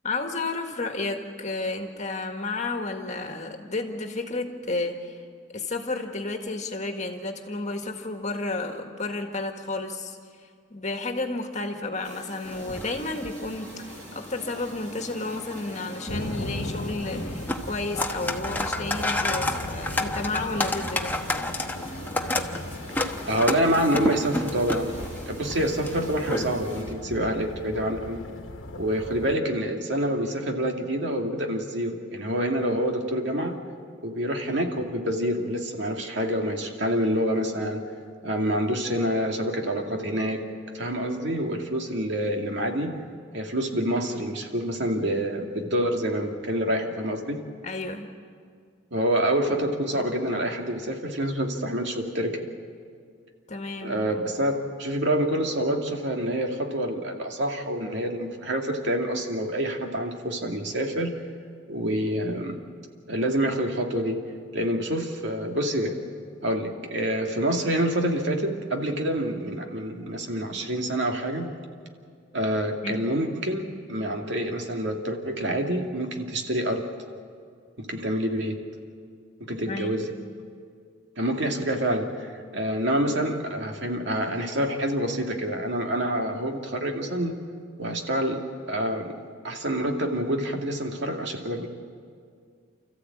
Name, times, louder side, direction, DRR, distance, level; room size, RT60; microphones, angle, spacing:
voice 1, 0.0-5.2 5.5-10.2 10.7-21.1 47.6-48.1 53.5-54.0 72.8-73.1 79.6-80.0, left 2 dB, 40° left, 4 dB, 1.8 m, -32 dB
sound 1, 12.0-26.8, right 1 dB, 80° right, 6.3 m, -47 dB
sound 2, 12.4-26.9, left 1 dB, 10° left, 1.1 m, -32 dB
sound 3, 16.1-29.4, left 1 dB, 85° left, 1.4 m, -37 dB
voice 2, 23.3-25.0 25.3-28.2 28.7-33.6 34.0-37.8 38.2-40.4 40.7-42.9 43.3-47.4 48.9-52.4 53.8-61.1 61.7-62.6 63.1-64.2 64.5-66.0 66.4-71.5 72.3-73.6 73.9-76.8 77.8-78.6 79.5-80.1 81.2-87.3 87.8-88.4 88.7-89.1 89.4-91.7, equal, 65° right, 2 dB, 2.3 m, -27 dB
29.5 x 14.5 x 8.7 m, 2.1 s
head